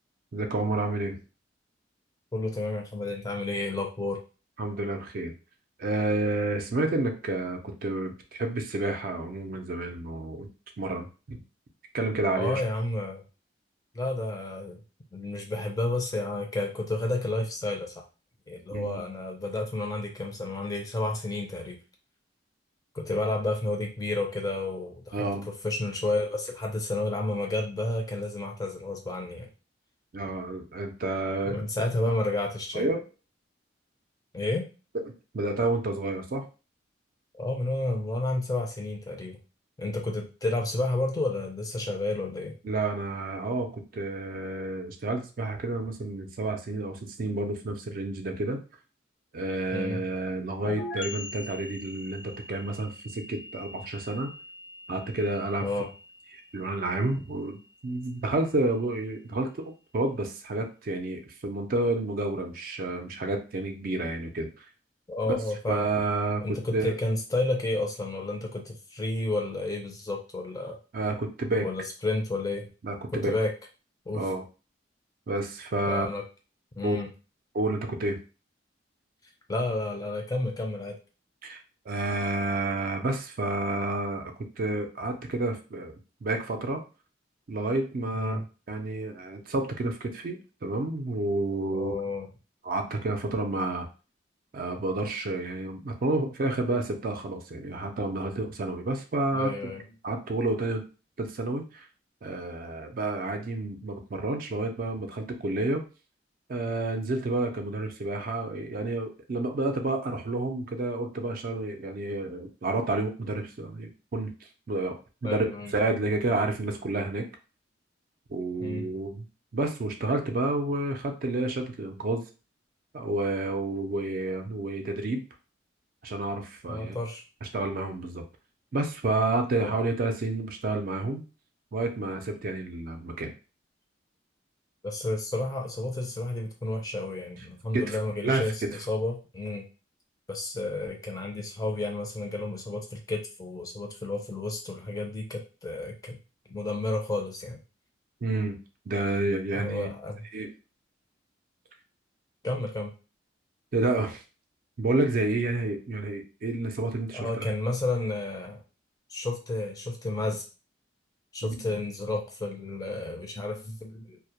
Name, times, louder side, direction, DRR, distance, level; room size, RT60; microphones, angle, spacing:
voice 1, 0.3-1.2 4.6-5.3 5.8-10.5 10.8-11.4 11.9-12.6 18.7-19.0 25.1-25.4 30.1-31.6 32.0-32.1 32.7-33.0 35.3-36.4 42.6-48.6 49.3-54.3 54.9-55.7 56.5-64.6 65.3-65.4 65.7-66.9 70.9-71.7 72.8-73.3 74.1-74.4 75.3-76.1 76.8-77.0 77.5-78.2 81.4-81.6 81.9-85.9 86.2-86.8 87.5-88.4 88.7-92.0 92.6-93.9 94.5-99.5 100.0-100.8 101.2-101.8 102.2-105.9 106.5-114.3 114.7-114.9 115.2-117.3 118.3-119.2 119.5-122.2 122.9-125.2 126.0-127.0 127.4-128.2 128.7-131.2 131.7-133.3 137.7-138.5 148.2-148.6 148.9-149.9 150.3-150.5 153.7-154.2 154.8-157.5 161.4-161.6, right 2 dB, 50° right, 5 dB, 0.4 m, -30 dB
voice 2, 2.3-4.2 12.4-13.2 13.9-14.8 15.1-18.0 18.5-21.8 22.9-29.5 31.4-32.9 34.3-34.7 37.3-39.4 39.8-42.6 49.7-50.0 55.6-55.9 65.1-65.9 66.4-70.8 71.6-72.7 73.3-73.5 74.1-74.2 75.9-76.2 76.8-77.1 79.5-81.0 88.1-88.4 91.7-92.3 99.3-99.8 115.2-115.7 118.6-118.9 126.7-127.2 129.5-129.7 134.8-139.7 140.3-146.2 146.5-147.6 149.5-150.2 152.4-152.9 157.1-158.6 159.1-160.4 161.3-164.2, left 2 dB, 20° left, 2 dB, 0.4 m, -31 dB
sound 1, 50.6-58.2, left 2 dB, 80° left, 0.6 m, -42 dB
2.1 x 2.0 x 2.8 m, 0.33 s
head